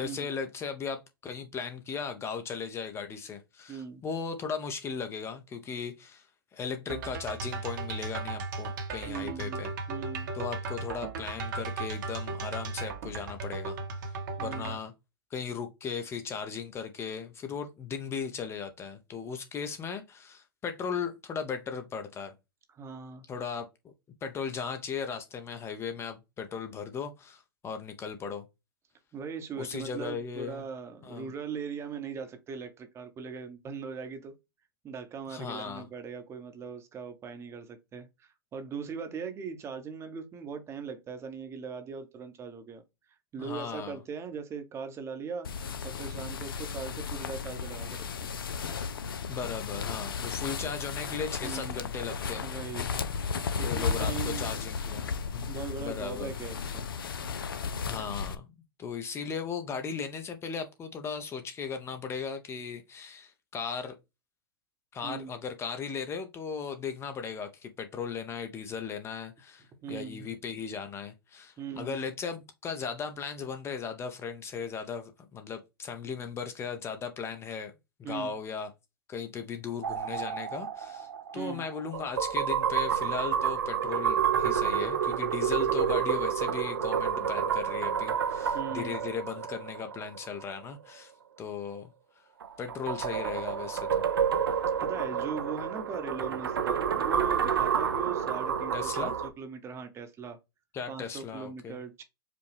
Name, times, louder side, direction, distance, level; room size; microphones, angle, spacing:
voice 1, 0.0-6.3 6.5-9.7 10.3-13.8 14.0-14.1 14.4-14.9 15.3-22.3 23.3-23.9 24.2-28.4 29.6-30.6 31.0-31.3 35.3-35.9 43.4-44.0 49.3-52.5 53.6-56.3 57.9-58.5 58.8-63.9 64.9-77.7 78.0-78.7 79.1-81.1 81.3-91.1 91.4-91.9 92.6-94.0 98.7-99.1 100.7-101.8, left 6 dB, 20° left, 0.7 m, -37 dB
voice 2, 3.7-4.0 9.0-10.3 14.4-14.8 22.7-23.2 29.1-34.3 34.8-42.8 43.1-45.5 45.8-48.4 51.4-51.8 52.4-52.9 53.6-54.6 55.5-56.9 65.0-65.4 69.8-70.3 71.6-72.0 78.0-78.3 81.3-81.7 88.5-88.9 94.8-100.4 100.9-102.0, right 6 dB, 20° right, 0.8 m, -40 dB
sound 1, 6.9-14.8, right 3 dB, 60° right, 1.0 m, -36 dB
sound 2, 45.4-58.4, left 6 dB, 75° left, 0.5 m, -34 dB
sound 3, 79.8-90.4 92.4-99.3, right 8 dB, 75° right, 0.6 m, -29 dB
5.0 x 2.2 x 3.2 m
hypercardioid pair, 105°, 12 cm